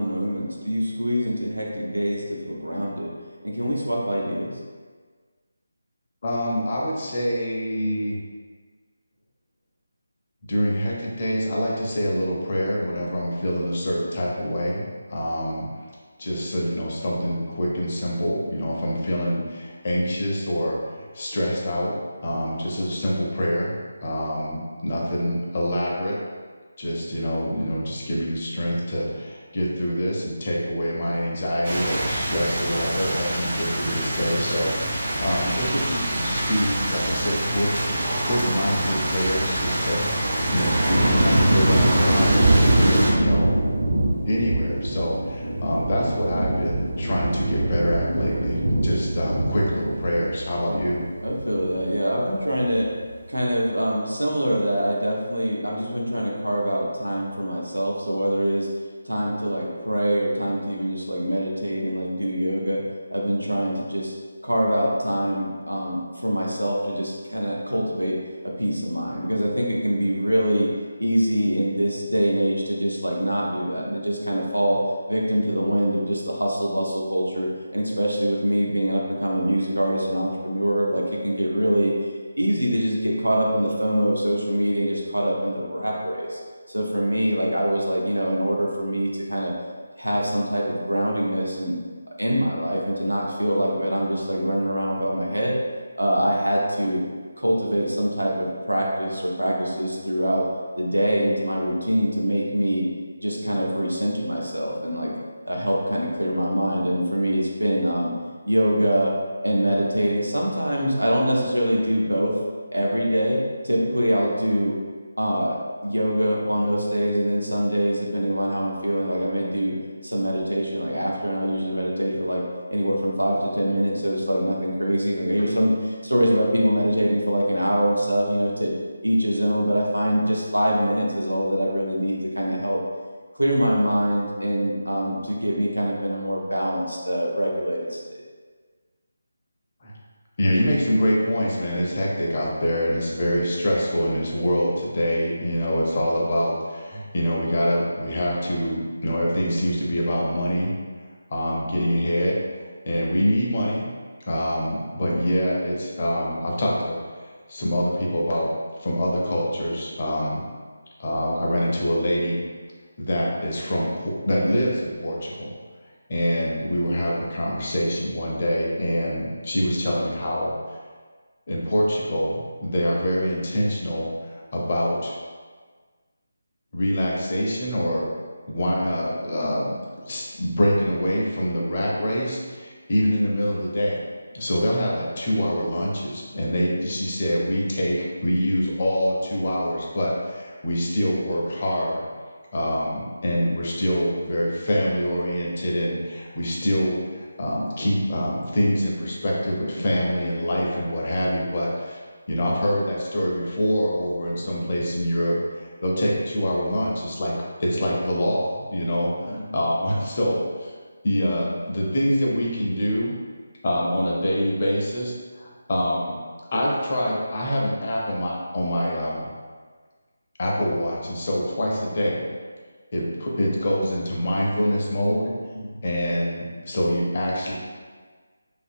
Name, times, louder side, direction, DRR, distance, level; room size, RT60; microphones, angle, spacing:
voice 1, 0.0-3.1 3.4-4.5 51.2-52.9 53.3-58.7 59.1-62.8 63.1-64.1 64.4-68.2 68.4-70.7 71.0-74.8 75.1-81.9 82.4-86.4 86.7-89.5 90.0-91.7 92.2-95.6 96.0-97.0 97.4-100.4 100.8-102.9 103.2-105.1 105.4-108.1 108.4-109.1 109.4-112.4 112.7-114.8 115.2-119.8 120.0-122.4 122.7-128.7 129.0-132.8 133.4-138.0 209.2-209.5 225.5-225.8, equal, 85° right, -3 dB, 0.6 m, -24 dB
voice 2, 6.2-8.2 10.5-15.7 16.2-20.8 21.1-26.2 26.8-37.9 38.2-43.6 44.3-51.0 139.8-139.9 140.4-150.7 151.3-152.4 152.9-153.9 154.3-157.0 157.5-158.5 158.8-160.4 161.0-162.4 163.0-165.5 166.1-170.5 171.5-175.1 176.7-178.1 178.5-179.8 180.1-184.0 184.3-192.0 192.5-202.0 202.3-207.3 207.6-210.7 211.0-213.1 213.6-216.2 216.5-219.3 220.4-222.2 222.9-225.3 225.8-227.5, equal, 40° left, -3 dB, 0.5 m, -25 dB
sound 1, 31.6-43.1, right 1 dB, 40° right, 0.5 m, -26 dB
sound 2, 39.5-52.0 52.3-53.0, right 1 dB, 65° right, 1.0 m, -23 dB
2.6 x 2.5 x 2.4 m, 1.5 s
figure-of-eight pair, 155°, 0 cm